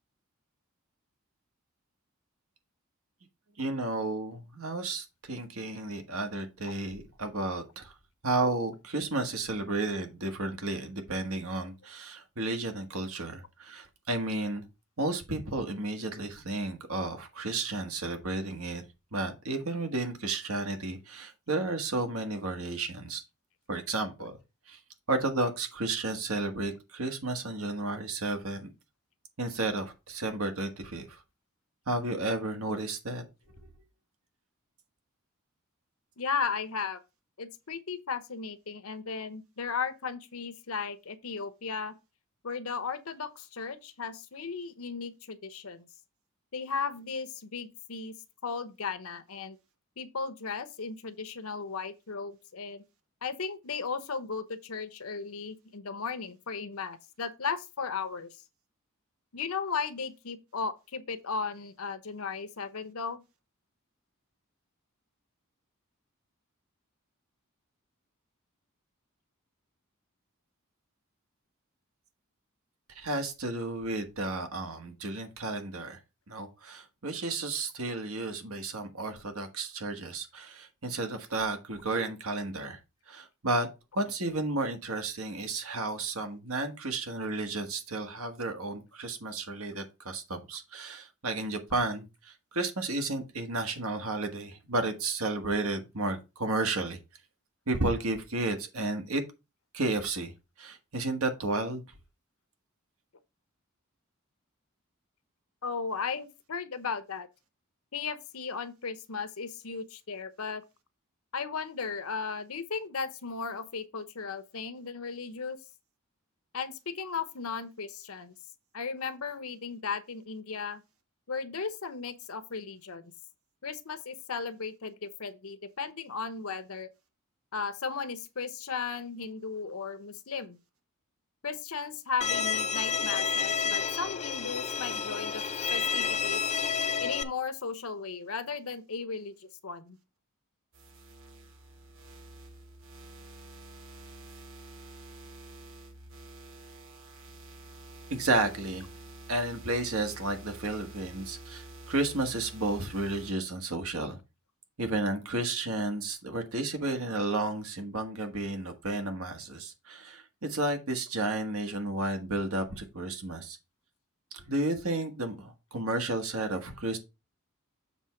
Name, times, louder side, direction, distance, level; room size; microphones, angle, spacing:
voice 1, 3.6-7.9 8.2-14.6 15.0-18.8 19.1-23.2 23.7-24.4 24.7-24.8 25.1-28.7 29.4-31.2 31.9-33.2 72.9-76.0 76.3-82.8 83.1-83.7 83.9-97.0 97.7-99.2 99.7-100.3 100.6-101.8 148.1-148.9 149.3-154.2 154.8-163.6 164.3-167.0, right 2 dB, 90° right, 1.6 m, -32 dB
voice 2, 36.2-37.0 37.4-41.9 42.4-45.9 46.5-48.1 48.4-49.6 50.0-52.8 53.2-58.3 59.3-63.2 105.6-107.3 107.9-110.6 111.3-115.6 116.5-118.3 118.7-120.8 121.3-123.1 123.6-126.9 127.5-130.6 131.4-135.4 135.7-136.4 137.0-139.3 139.6-140.0, left 5 dB, 80° left, 0.9 m, -36 dB
Bowed string instrument, 132.2-137.2, left 6 dB, 30° left, 0.5 m, -30 dB
sound 1, 140.7-153.3, right 2 dB, 65° right, 1.9 m, -48 dB
7.2 x 3.5 x 5.8 m
head